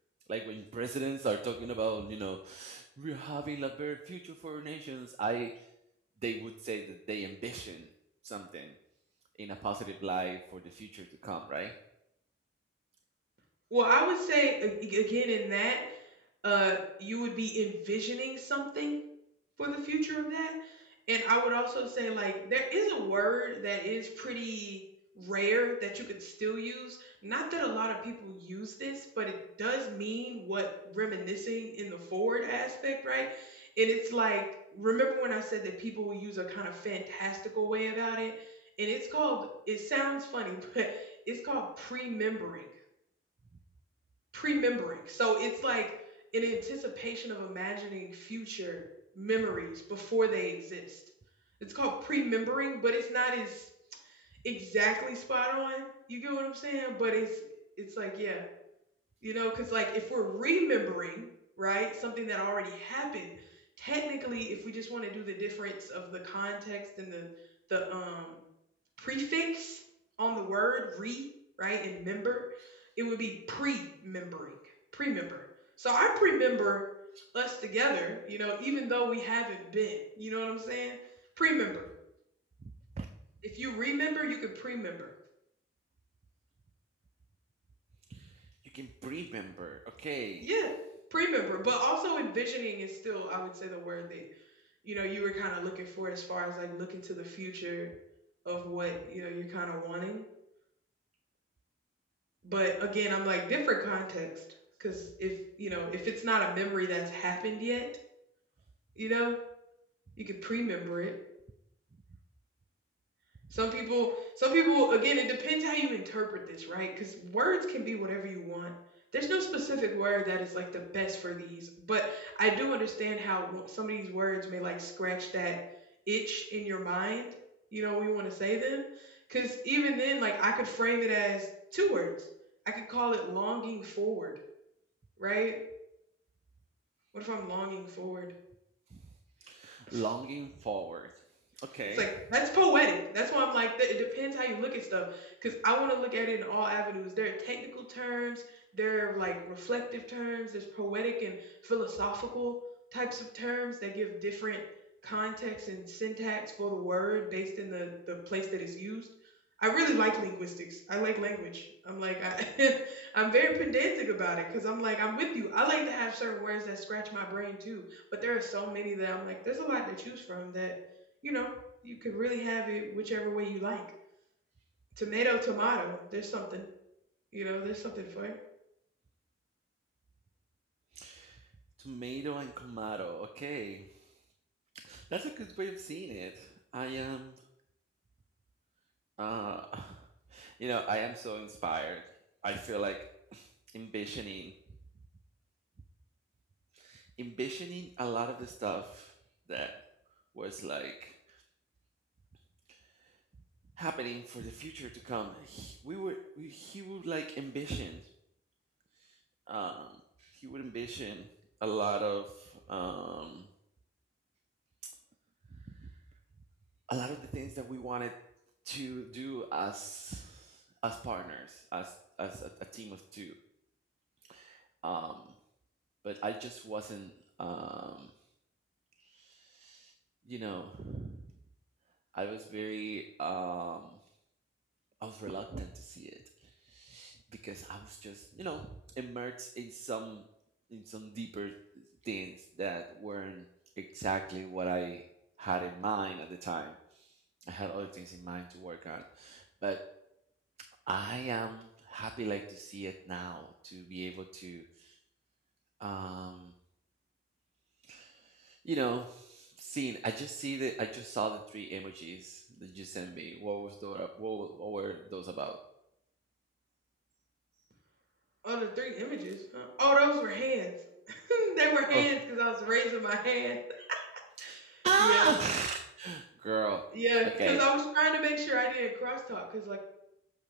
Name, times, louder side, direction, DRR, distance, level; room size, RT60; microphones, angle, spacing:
voice 1, 0.3-5.7 6.2-7.9 8.2-8.8 9.4-11.7 82.6-83.1 88.1-88.5 88.7-90.5 138.9-139.0 139.4-141.1 141.6-142.0 180.9-181.5 181.8-184.1 184.8-187.4 189.2-192.0 192.4-193.0 193.3-194.5 196.7-199.1 199.5-199.7 200.3-201.4 202.7-202.8 203.8-208.1 209.0-209.2 209.5-209.9 210.2-211.3 211.6-213.5 215.6-215.9 216.9-218.1 218.6-223.3 224.3-225.2 226.0-227.1 227.4-228.1 229.0-229.9 230.3-231.2 232.1-234.0 235.0-237.2 237.4-238.7 239.0-240.2 240.7-241.5 242.0-243.5 243.8-245.0 245.4-247.2 247.5-249.8 250.9-255.0 255.8-256.5 257.8-265.6 271.9-272.0 274.4-276.8 277.2-277.6, right 4 dB, 35° right, 7 dB, 0.3 m, -37 dB
voice 2, 13.7-16.0 16.4-19.0 19.6-20.8 21.1-24.8 25.2-34.4 34.7-38.5 38.8-42.7 44.3-45.9 46.3-48.8 49.1-51.0 51.7-53.7 54.4-57.4 57.8-58.4 59.2-61.3 61.6-63.3 63.8-67.3 67.7-68.4 69.0-69.8 70.2-71.2 71.6-72.7 73.0-74.5 74.9-75.4 75.8-76.8 77.3-81.0 81.4-81.8 83.5-85.1 90.4-90.7 91.1-94.2 94.8-97.9 98.4-100.2 102.4-104.4 104.8-107.9 109.0-109.4 110.2-111.1 113.5-118.7 119.1-125.5 126.1-127.3 127.7-131.5 131.7-132.1 132.7-134.3 135.2-135.6 137.1-138.3 139.9-140.0 142.0-148.4 148.7-152.5 152.9-154.6 155.0-159.1 159.6-170.7 171.2-171.5 171.8-173.8 175.0-176.6 177.3-178.4 268.4-270.7 271.1-274.1 274.4-274.6 275.0-275.3 276.9-279.8, right 2 dB, 55° right, 4 dB, 1.0 m, -32 dB
6.8 x 2.8 x 5.8 m, 0.79 s
head